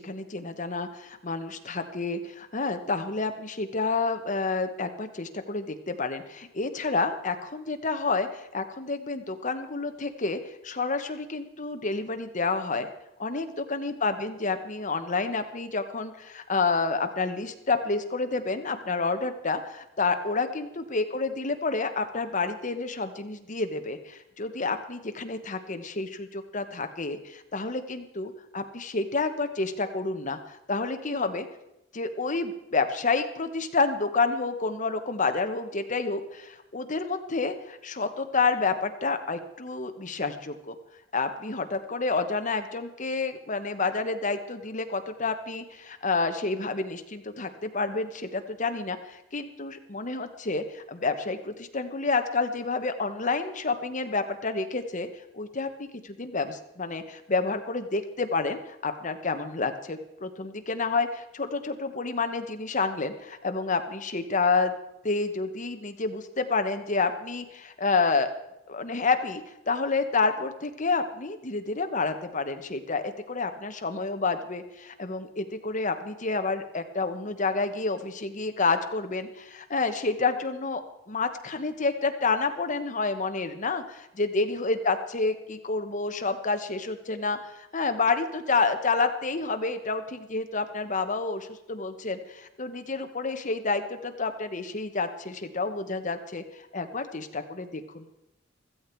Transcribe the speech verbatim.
সেখানে চেনা জানা মানুষ থাকে, হ্যাঁ? তাহলে আপনি সেটা অ্যা একবার চেষ্টা করে দেখতে পারেন। এছাড়া এখন যেটা হয়, এখন দেখবেন দোকানগুলো থেকে সরাসরি কিন্তু ডেলিভারি দেওয়া হয়। অনেক দোকানেই পাবেন যে আপনি অনলাইন আপনি যখন আ আপনার লিস্টটা প্লেস করে দেবেন, আপনার অর্ডারটা, তা ওরা কিন্তু পে করে দিলে পরে আপনার বাড়িতে এনে সব জিনিস দিয়ে দেবে। যদি আপনি যেখানে থাকেন সেই সুযোগটা থাকে, তাহলে কিন্তু আপনি সেটা একবার চেষ্টা করুন না। তাহলে কি হবে যে ওই ব্যবসায়িক প্রতিষ্ঠান, দোকান হোক, অন্য রকম বাজার হোক, যেটাই হোক, ওদের মধ্যে সততার ব্যাপারটা একটু বিশ্বাসযোগ্য। আপনি হঠাৎ করে অজানা একজনকে মানে বাজারের দায়িত্ব দিলে কতটা আপনি আ সেইভাবে নিশ্চিন্ত থাকতে পারবেন সেটা তো জানি না। কিন্তু স মনে হচ্ছে ব্যবসায়িক প্রতিষ্ঠানগুলি আজকাল যেভাবে অনলাইন শপিং এর ব্যাপারটা রেখেছে, ওইটা আপনি কিছুদিন ব্যবস মানে ব্যবহার করে দেখতে পারেন, আপনার কেমন লাগছে। প্রথম দিকে না হয় ছোট, ছোট পরিমাণে জিনিস আনলেন এবং আপনি সেটাতে যদি নিজে বুঝতে পারেন যে আপনি আ মানে হ্যাপি, তাহলে তারপর থেকে আপনি ধীরে, ধীরে বাড়াতে পারেন সেইটা। এতে করে আপনার সময়ও বাঁচবে এবং এতে করে আপনি যে আবার একটা অন্য জায়গায় গিয়ে অফিসে গিয়ে কাজ করবেন, হ্যাঁ? সেটার জন্য মাঝখানে যে একটা টানাপোড়েন হয় মনের, না? যে দেরি হয়ে যাচ্ছে, কি করব? সব কাজ শেষ হচ্ছে না। হ্যাঁ? বাড়ি তো চা চালাতেই হবে, এটাও ঠিক, যেহেতু আপনার বাবাও অসুস্থ বলছেন। তো নিজের উপরে সেই দায়িত্বটা তো আপনার এসেই যাচ্ছে, সেটাও বোঝা যাচ্ছে। একবার চেষ্টা করে দেখুন।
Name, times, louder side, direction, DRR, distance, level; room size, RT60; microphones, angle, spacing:
voice 1, 0.0-12.9 13.2-31.5 31.9-40.7 41.1-55.1 55.3-64.7 65.0-68.3 68.7-80.8 81.1-98.1, left 3 dB, 40° left, 8 dB, 1.1 m, -29 dB
16.0 x 13.5 x 4.6 m, 0.87 s
head